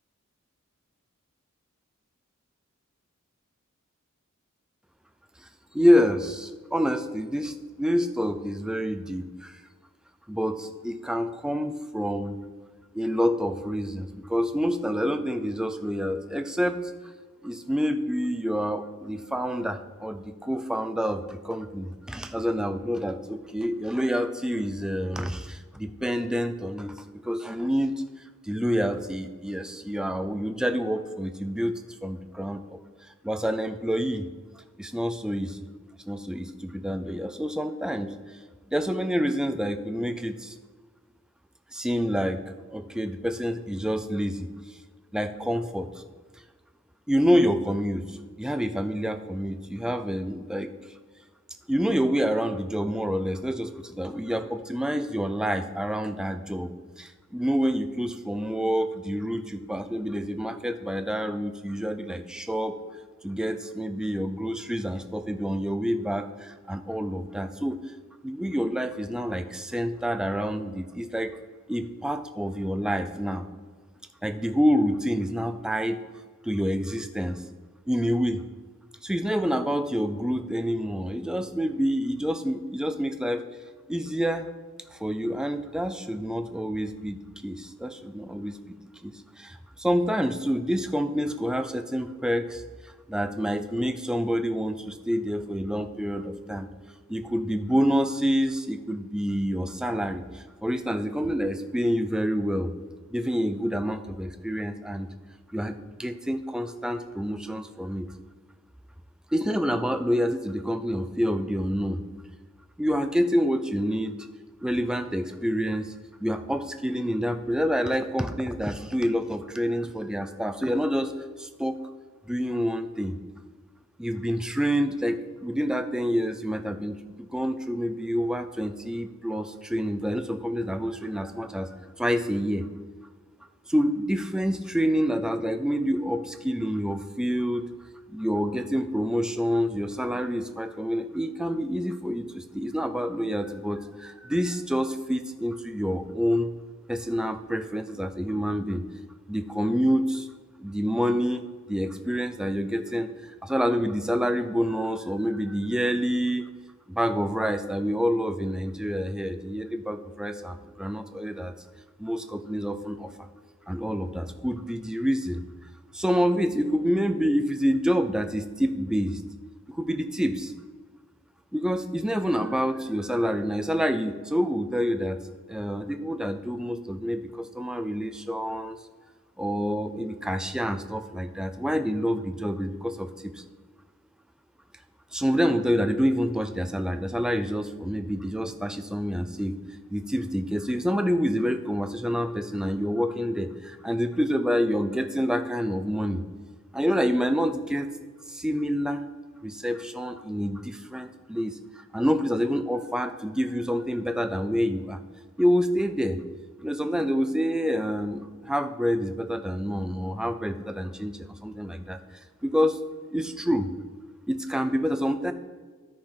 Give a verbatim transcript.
Yes, honestly, this this talk is very deep, but it can come from a lot of reasons because most times I don't think it's just loyalty, except it's maybe you are the founder or the co-founder of the company. That's when I would know that okay, your loyalty is um, dependent on it because you need the loyalty. Yes, you are you usually worked for it, you built it from the ground up. But as an employee, it's not so easy. It's not so easy to be that loyal. So sometimes there are so many reasons that it could make it seem like okay, the person is just lazy, like comfort. You know your commute, you have a familiar commute, you have um, like you know your way around the job more or less. Let's just put it that way. You have optimized your life around that job. You know when you close from work, the route you pass. Maybe there's a market by that route. You usually like shop to get maybe your groceries and stuff, maybe on your way back and all of that. So the way your life is now like centered around it, it's like a part of your life now. Like the whole routine is now tied to your existence in a way. So it's not even about your growth anymore. It just maybe it just it just makes life easier for you, and that should not always be the case. That should not always be the case. Sometimes too, these companies could have certain perks that might make somebody want to stay there for a long period of time. It could be bonuses, it could be your salary. For instance, the company that is paying you very well, giving you a good amount of experience, and you are getting constant promotions from it. It's not even about loyalty to the company or fear of the unknown. You are getting what you need, relevant experience, you are upskilling in that. That's why I like companies that do a lot of trainings for their staff. So you're not just stuck doing one thing. You've been trained like within that ten years, you might have been gone through maybe over twenty plus training. Because I know some companies that host training as much as twice a year. So different training that has like made you upskill in your field, you're getting promotions, your salary is quite convenient. It can be easy for you to stay. It's not about loyalty, but this just fits into your own personal preferences as a human being. The commute, the money, the experience that you're getting, as well as maybe the salary bonus or maybe the yearly bag of rice that we all love in Nigeria here, the yearly bag of rice and groundnut oil that most companies often offer and all of that could be the reason. Some of it, it could be maybe if it's a job that is tip based, it could be the tips. Because it's not even about your salary now. Your salary, so people will tell you that uh, the people that do most of maybe customer relations or maybe cashier and stuff like that, why they love the job is because of tips. Some of them will tell you that they don't even touch their salary. Their salary is just for maybe they just stash it somewhere and save the tips they get. So if somebody who is a very conversational person and you're working there and the place whereby you're getting that kind of money, and you know that you might not get similar reception in a different place, and no place has even offered to give you something better than where you are, you will stay there. You know, sometimes they will say um, half bread is better than none, or half bread is better than chin chin, or something like that, because it's true. It can be better sometimes.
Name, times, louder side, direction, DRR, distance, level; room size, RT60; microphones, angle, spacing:
voice 1, 5.7-9.6 10.3-12.4 12.9-16.9 17.4-28.0 28.4-32.8 33.2-34.3 34.6-35.6 36.1-38.2 38.7-40.5 41.7-42.4 42.7-44.5 45.1-46.0 47.1-50.7 51.7-56.7 57.0-62.8 63.2-68.0 68.2-71.3 71.7-73.4 74.2-76.0 76.4-77.4 77.9-78.4 79.0-83.5 83.9-84.5 84.9-88.6 89.0-96.7 97.1-102.7 103.1-105.1 105.5-108.1 109.3-112.0 112.8-114.2 114.6-115.9 116.2-121.8 122.3-123.2 124.0-132.7 133.7-137.7 138.1-146.5 146.9-148.8 149.3-150.3 150.6-151.4 151.7-156.5 156.9-161.5 162.0-163.1 163.7-165.4 165.9-169.2 169.7-170.5 171.5-175.2 175.5-178.8 179.4-183.4 185.1-189.5 189.9-196.2 196.7-197.9 198.3-199.1 199.4-205.0 205.4-206.2 206.6-212.0 212.4-212.8 213.1-213.7 214.3-215.3, equal, 5° right, 7 dB, 0.3 m, -27 dB
13.0 x 4.4 x 3.7 m, 1.5 s
head